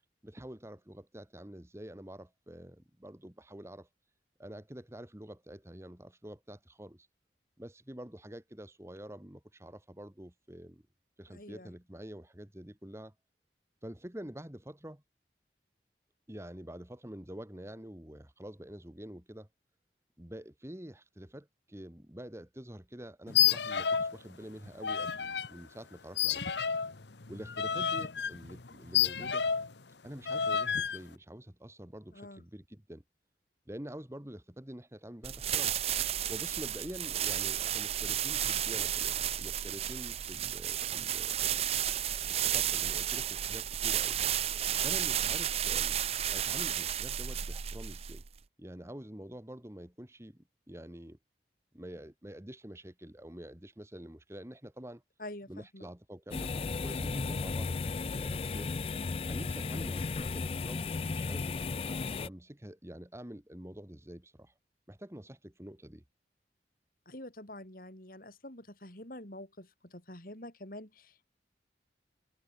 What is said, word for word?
بتحاول تعرف اللغة بتاعتي عاملة إزاي، أنا باعرف برضه باحاول أعرف أنا كده، كده عارف اللغة بتاعتها، هي ما تعرفش اللغة بتاعتي خالص، بس في برضه حاجات كده صغيّرة ما كنتش أعرفها برضه في في خلفيتها أيوه. الاجتماعية وحاجات زي دي كلّها، فالفكرة إن بعد فترة يعني بعد فترة من زواجنا يعني وخلاص بقينا زوجين وكده، ب في اختلافات ك بدأت تظهر كده أنا بصراحة ما كنتش واخد بالي منها أوي قبل من ساعة ما اتعرّفنا على بعض، والاختلافات ديّة اللي اللي موجودة أنا مش عارف أواجهها إزاي، مش عاوزها تأثّر برضه بشكل آه. كبير جدًا، لإن عاوز برضه الاختلافات دي إن إحنا نتعامل بيها باحترام. هو بُص مبدئيًا يعني إحنا مختلفين في الديانة كمان، مختلفين في ال في ال في الثقافة زي ما قُلت لِك اختلاف كتير أوي، فأنا مش عارف أتعامل مع الاختلاف دوّة باحترام إزاي، يعني عاوز الموضوع برضه ما يكونش يعني ما ي ما يأدّيش لمشاكل أو ما يأدّيش مثلًا لمشكلة، لإن إحنا طبعًا أيوه من ناحية فاهمة. العاطفة والكلام ده إحنا كويسين جدًا مع بعض، بس أنا نفسي أتعامل مع الاختلافات باحترام أمسكها يعني أعمل الموضوع ده إزاي بصراحة؟ محتاج نصيحتِك في النقطة دي. أيوه طبعًا، يعني أنا أصلًا متفهّمة الموقف، متفهّمة كمان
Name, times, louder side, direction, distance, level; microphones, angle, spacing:
voice 1, 0.2-3.9 4.4-7.1 7.6-10.8 11.2-13.1 13.8-15.0 16.3-19.5 20.2-26.6 27.3-29.5 30.0-33.0 33.7-41.8 42.3-44.2 44.8-46.0 46.3-48.2 48.6-51.2 51.7-55.0 55.5-58.7 59.3-61.9 62.2-64.5 64.9-66.0, equal, 15° right, 1.4 m, -47 dB
voice 2, 11.3-11.7 32.1-32.4 55.2-55.9 67.1-71.3, left 1 dB, 50° left, 4.6 m, -47 dB
sound 1, 23.3-24.2 24.4-25.5 26.2-29.7 30.3-31.0, left 8 dB, 70° left, 1.2 m, -30 dB
sound 2, 35.2-48.4, right 10 dB, 35° right, 0.5 m, -32 dB
Restaurant-WC-ST, 56.3-62.3, left 4 dB, 30° left, 0.4 m, -35 dB
head